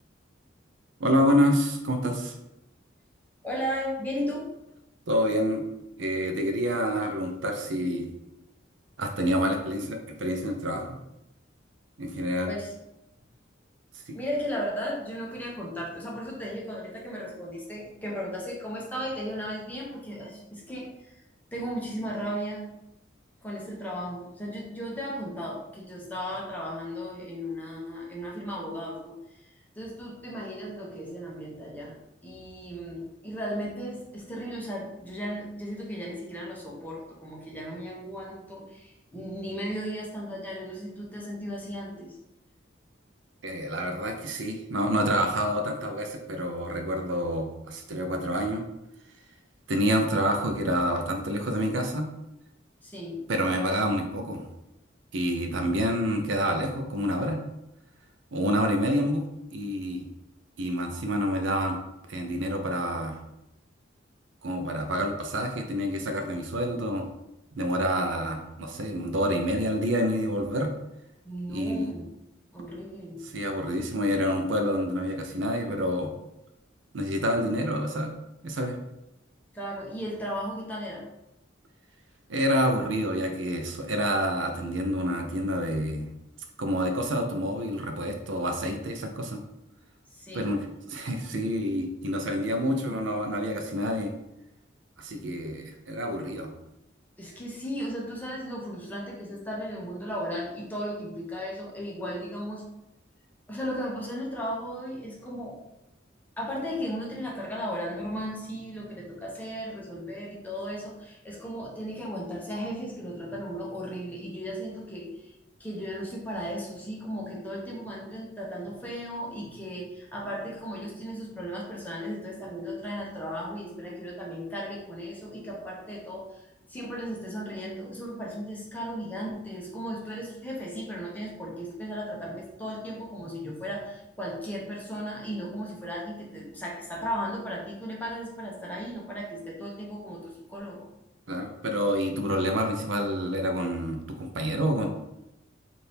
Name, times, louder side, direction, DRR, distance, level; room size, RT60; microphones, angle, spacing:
voice 1, 1.0-2.3 5.1-5.6 6.0-8.1 9.0-11.0 12.0-12.5 14.1-14.2 43.4-48.6 49.7-52.1 53.3-54.4 55.1-57.4 58.3-60.1 60.6-61.8 62.1-63.2 64.4-67.1 67.6-70.7 71.5-71.9 73.3-76.1 76.9-78.1 78.4-78.8 82.3-86.1 86.6-89.4 90.3-90.6 90.9-94.1 95.0-96.5 133.5-133.6 141.3-144.9, equal, 75° right, 4 dB, 0.6 m, -28 dB
voice 2, 3.4-4.5 12.5-12.7 14.1-21.1 21.5-22.7 23.4-29.5 29.7-42.2 52.8-53.3 71.2-72.1 72.5-73.3 79.5-81.1 90.1-90.5 97.2-102.6 103.5-105.6 106.4-115.3 115.6-140.9, equal, 10° left, -3 dB, 0.8 m, -36 dB
4.4 x 2.6 x 3.4 m, 0.88 s
head